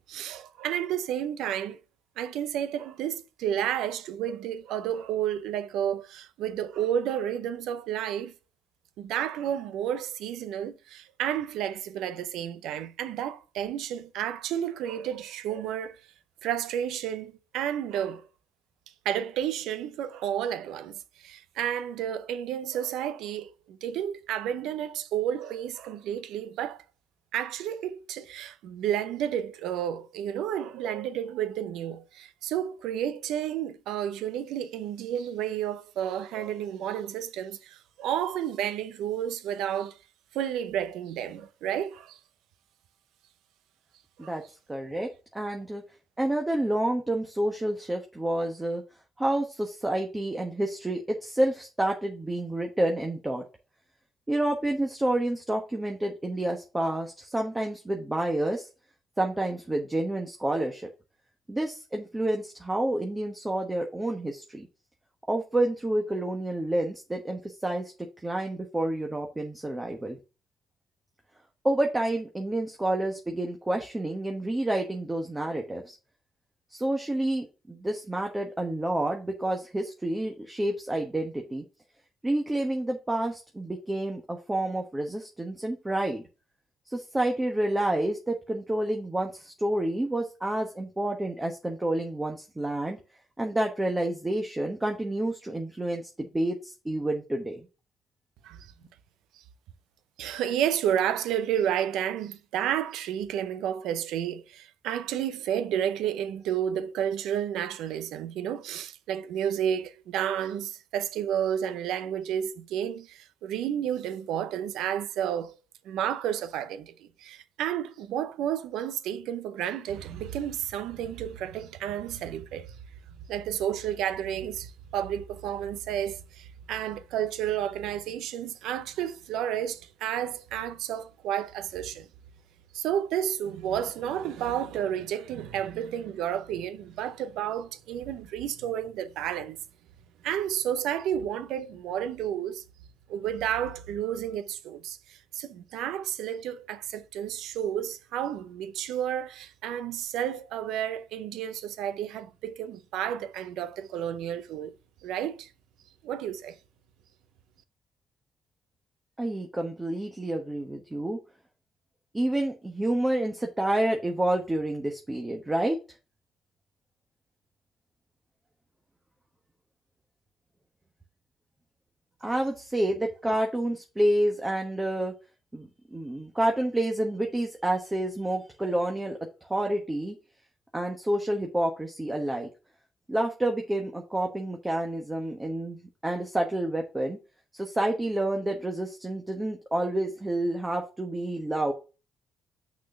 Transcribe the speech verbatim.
And at the same time, I can say that this clashed with the other old, like uh, with the older rhythms of life that were more seasonal and flexible at the same time. And that tension actually created humor, frustration, and uh, adaptation for all at once. And uh, Indian society didn't abandon its old pace completely, but actually it blended it, uh, you know, it blended it with the new. So creating a uniquely Indian way of uh, handling modern systems, often bending rules without fully breaking them, right? That's correct. And uh, another long term social shift was uh, how society and history itself started being written and taught. European historians documented India's past, sometimes with bias, sometimes with genuine scholarship. This influenced how Indians saw their own history, often through a colonial lens that emphasized decline before Europeans' arrival. Over time, Indian scholars began questioning and rewriting those narratives. Socially, this mattered a lot because history shapes identity. Reclaiming the past became a form of resistance and pride. Society realized that controlling one's story was as important as controlling one's land, and that realization continues to influence debates even today. Yes, you're absolutely right, and that reclaiming of history actually fed directly into the cultural nationalism. You know, like music, dance, festivals, and languages gained renewed importance as uh, markers of identity. And what was once taken for granted became something to protect and celebrate, like the social gatherings, public performances, and cultural organizations actually flourished as acts of quiet assertion. So, this was not about uh, rejecting everything European, but about even restoring the balance. And society wanted modern tools without losing its roots. So, that selective acceptance shows how mature and self aware Indian society had become by the end of the colonial rule, right? What do you say? I completely agree with you. Even humor and satire evolved during this period, right? I would say that cartoons, plays, and uh, mm, cartoon plays and witty essays mocked colonial authority and social hypocrisy alike. Laughter became a coping mechanism in, and a subtle weapon. Society learned that resistance didn't always hel- have to be loud.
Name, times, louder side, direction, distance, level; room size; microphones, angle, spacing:
voice 1, 0.1-1.8 2.2-8.3 9.0-16.0 16.4-18.3 19.0-26.8 27.3-40.0 40.3-42.2 44.2-44.3 98.4-98.7 100.2-115.6 115.8-122.8 123.3-132.1 132.7-139.6 140.2-142.6 143.1-154.7 155.0-155.5 156.0-156.6, right 10 dB, 90° right, 0.7 m, -31 dB
voice 2, 44.7-45.1 45.3-45.8 46.2-48.8 49.2-53.4 54.3-58.7 59.2-60.9 61.5-64.7 65.3-67.9 68.2-70.2 71.6-76.0 76.7-81.6 82.2-86.2 86.9-93.0 93.4-97.6 159.2-161.2 162.1-165.8 172.2-175.1 175.5-180.2 180.7-182.5 183.1-187.2 187.5-191.7, right 1 dB, 15° right, 1.2 m, -29 dB
6.2 x 4.2 x 6.4 m
cardioid pair, 90°, 0 cm